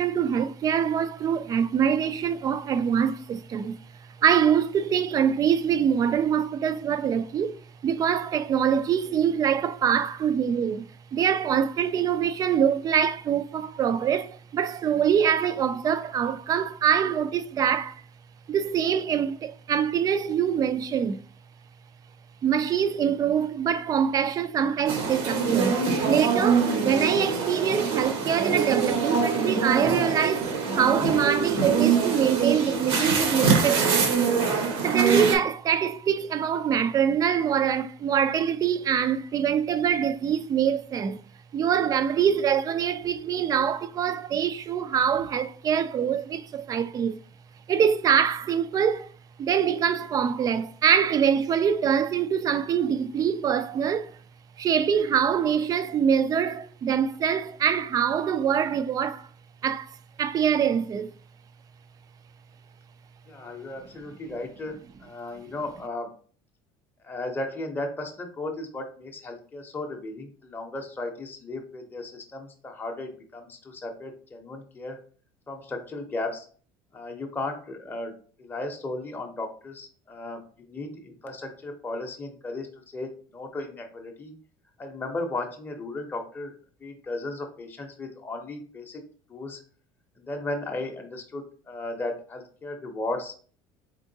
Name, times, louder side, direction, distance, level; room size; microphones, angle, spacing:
voice 1, 0.0-3.8 4.2-7.6 7.8-10.9 11.1-18.0 18.5-21.2 22.4-34.4 34.8-41.2 41.5-47.2 47.7-49.1 49.4-54.1 54.6-59.3 59.6-59.9 60.2-61.1, right 8 dB, 30° right, 0.3 m, -24 dB
sound 1, 24.9-35.4, right 5 dB, 80° right, 1.2 m, -24 dB
voice 2, 63.3-66.1 67.0-75.0 75.5-76.5 76.9-84.3 84.8-86.5 86.8-89.0 89.3-89.6 90.2-93.4, left 2 dB, 15° left, 0.7 m, -35 dB
3.6 x 3.6 x 2.7 m
cardioid pair, 125°, 11 cm